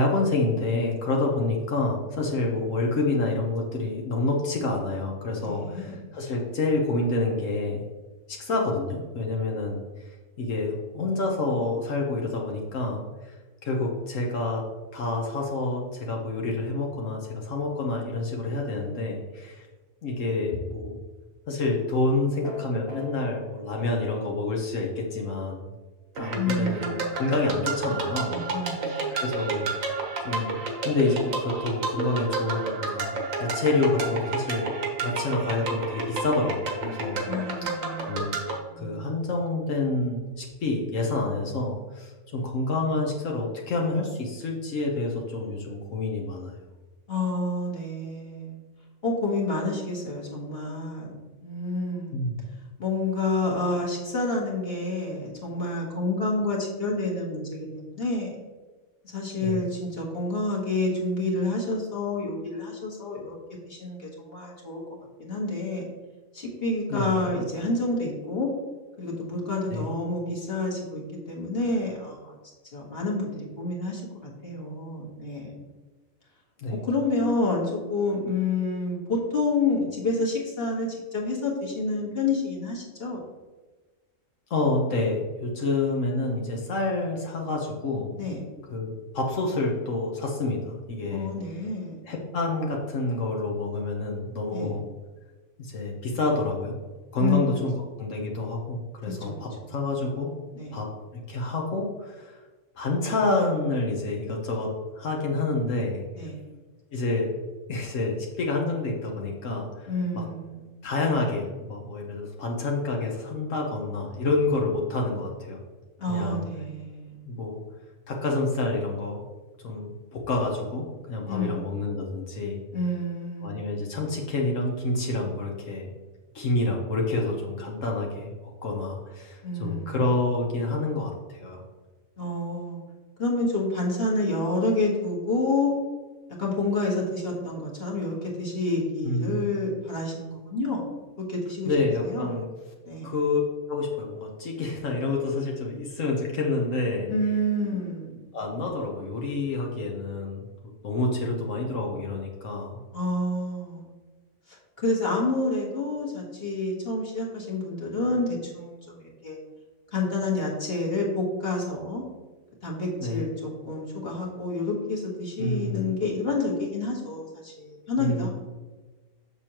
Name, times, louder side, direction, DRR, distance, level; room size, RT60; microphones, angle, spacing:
voice 1, 0.0-7.8 8.3-13.3 13.6-14.6 14.9-19.7 20.0-21.0 21.5-25.7 26.2-28.3 28.7-29.7 30.2-30.6 30.8-33.1 33.4-34.7 35.0-37.2 38.1-38.3 38.8-46.6 52.1-52.3 59.4-59.6 66.9-67.3 69.7-69.9 76.6-76.9 84.5-88.1 88.7-91.3 92.0-94.9 95.6-96.8 97.1-97.7 98.0-100.3 100.7-100.9 101.3-102.4 102.7-104.7 105.0-106.0 106.9-107.3 107.7-110.2 110.8-115.6 116.1-116.4 117.3-117.6 118.1-119.2 119.6-122.6 123.4-125.9 126.3-128.4 128.6-131.6 139.0-139.4 141.6-142.5 143.0-143.4 143.7-147.1 148.3-150.5 150.8-152.8 163.0-163.3 165.4-165.8 168.0-168.3, left 2 dB, 75° left, 0 dB, 1.3 m, -28 dB
voice 2, 5.4-6.0 26.3-27.2 28.3-29.3 37.3-39.3 47.1-48.6 49.0-51.1 51.4-52.2 52.8-58.3 59.0-63.4 63.6-64.8 65.2-65.8 66.3-68.5 69.0-72.4 72.7-75.6 76.8-83.2 88.2-88.4 91.1-91.9 94.5-94.7 97.2-97.4 99.1-99.3 99.6-99.7 100.5-100.8 106.1-106.4 109.9-110.7 116.0-117.3 121.3-121.6 122.7-123.8 129.4-130.1 132.2-132.8 133.2-135.7 136.4-140.9 141.3-141.7 142.0-142.3 142.8-143.1 147.1-148.1 152.9-153.9 154.5-159.4 159.9-162.0 162.6-168.3, left 2 dB, 50° left, -3 dB, 1.7 m, -29 dB
sound 1, 22.4-23.1, right 1 dB, 20° left, 1.1 m, -38 dB
sound 2, 26.2-38.6, right 3 dB, 85° right, 1.5 m, -31 dB
6.8 x 6.4 x 2.9 m, 1.3 s
omnidirectional pair, 1.4 m